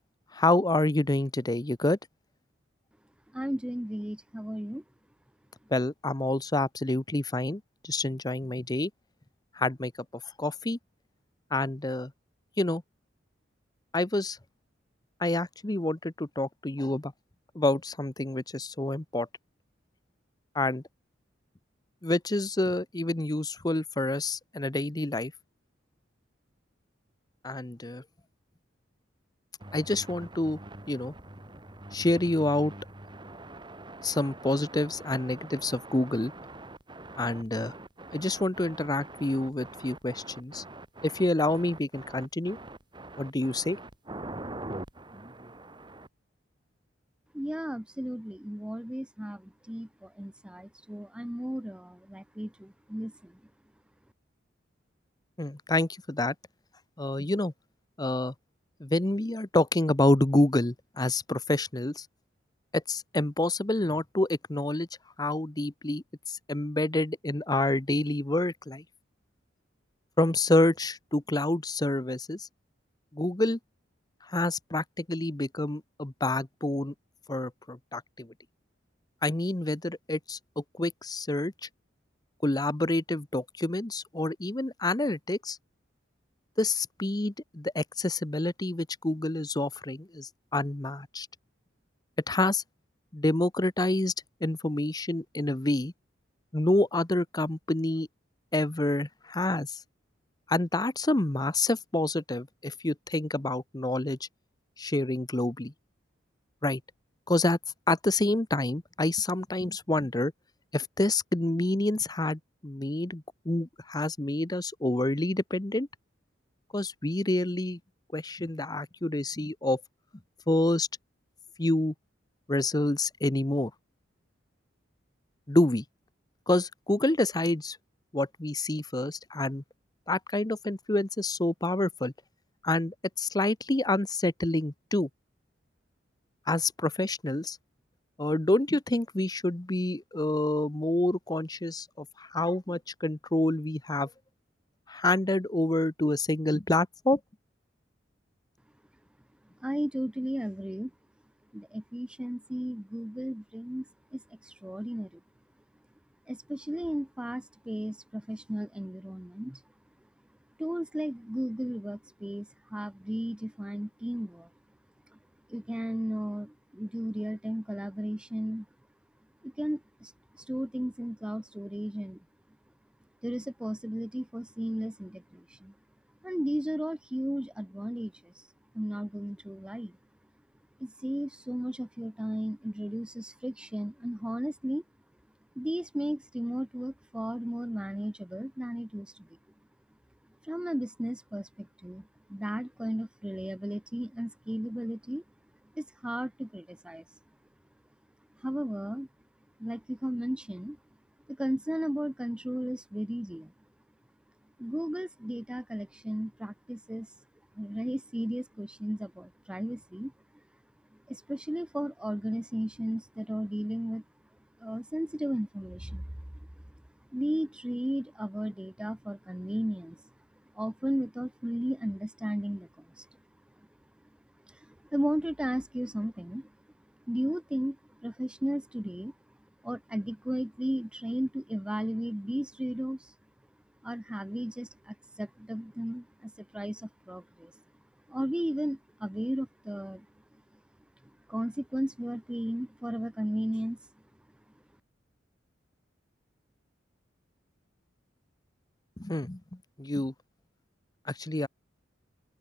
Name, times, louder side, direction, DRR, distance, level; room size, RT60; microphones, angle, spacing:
voice 1, 0.3-2.0 5.7-8.9 9.5-9.9 10.4-10.8 11.5-12.1 12.6-12.8 13.9-14.4 15.2-17.1 17.5-19.3 20.5-20.8 22.0-25.3 27.4-28.0 29.7-30.6 30.9-31.1 31.9-32.7 34.0-36.3 37.2-37.7 38.1-40.6 41.0-42.6 43.2-43.8 55.4-56.3 57.0-57.5 58.0-58.3 58.8-62.1 62.7-64.9 65.2-68.8 70.2-72.5 73.1-73.6 74.3-76.9 77.3-78.3 79.2-81.7 82.4-85.6 86.6-91.3 92.3-92.6 93.1-94.1 94.4-95.9 96.5-98.1 98.5-99.8 100.5-104.3 104.8-105.7 106.6-106.8 107.3-107.6 107.9-110.3 110.7-115.9 116.7-117.8 118.1-119.8 120.5-120.9 121.6-121.9 122.5-123.7 125.5-125.8 126.5-127.8 128.1-129.6 130.1-132.1 132.6-135.1 136.5-137.6 138.2-144.1 144.9-147.2 249.0-249.4 249.8-250.1 251.1-251.5, left 2 dB, 20° left, 0.8 m, -28 dB
voice 2, 3.3-4.8 47.3-53.4 149.6-150.9 151.5-153.9 154.1-155.2 156.3-159.6 160.6-164.5 165.5-168.7 169.4-172.2 173.2-175.7 176.2-178.5 178.7-180.0 180.8-184.8 185.6-189.3 190.4-195.2 195.7-197.0 198.4-199.1 199.6-200.8 201.3-203.5 204.6-207.1 207.6-210.1 211.1-214.0 214.6-216.1 217.1-220.0 220.5-223.1 224.5-226.5 227.1-229.1 229.6-233.2 233.8-237.5 238.1-240.1 241.3-243.8, equal, 5° right, 0.5 m, -34 dB
sound 1, 29.6-46.1, right 2 dB, 25° right, 3.4 m, -44 dB
open air
head